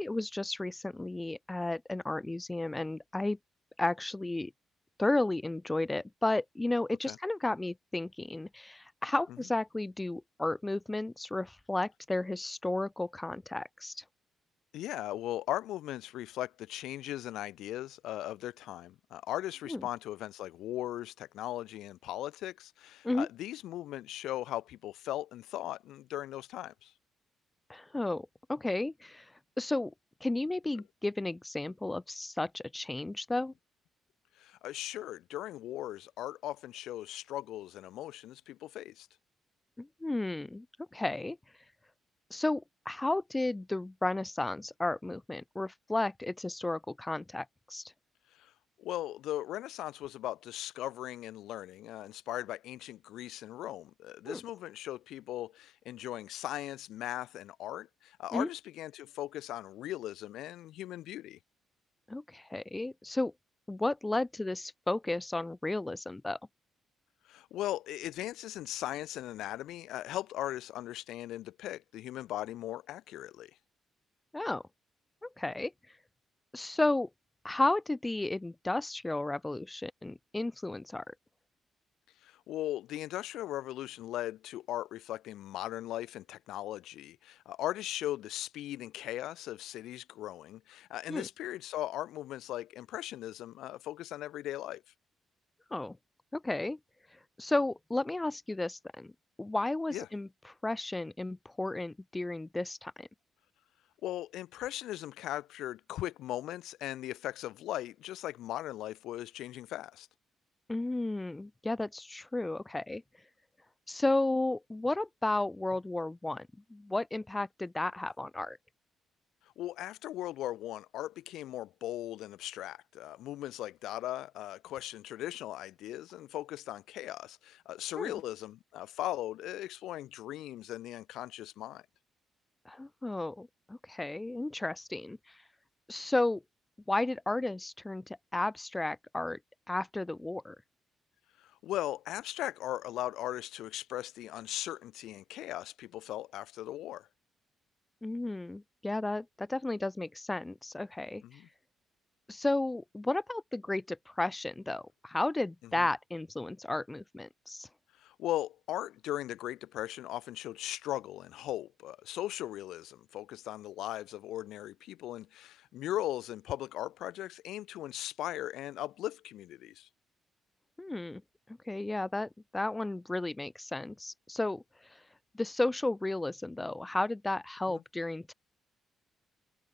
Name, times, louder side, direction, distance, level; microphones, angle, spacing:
voice 1, 0.0-3.4 3.8-4.5 5.0-14.0 19.7-19.8 23.0-23.3 27.7-29.3 29.6-29.9 30.2-33.5 39.8-40.7 40.9-41.4 42.3-47.8 54.3-54.4 58.3-58.5 62.1-63.3 63.7-66.4 74.3-74.6 75.2-75.7 76.5-77.1 77.4-81.1 91.1-91.3 95.7-96.0 96.3-96.8 97.4-99.1 99.4-100.3 100.6-103.1 110.7-113.0 113.9-118.6 128.0-128.1 132.7-135.2 135.9-136.4 136.9-139.4 139.7-140.6 148.0-151.2 152.3-157.7 170.8-171.2 171.7-174.6 175.3-178.3, left 2 dB, 15° left, 5.6 m, -33 dB
voice 2, 14.7-26.9 34.4-39.1 48.3-48.5 48.8-61.4 67.2-73.5 82.2-94.8 99.9-100.1 104.0-110.1 119.6-131.8 141.4-147.1 151.2-151.5 155.8-155.9 158.0-169.9 177.7-177.8, left 14 dB, 85° left, 5.9 m, -38 dB
cardioid pair, 80°, 0 cm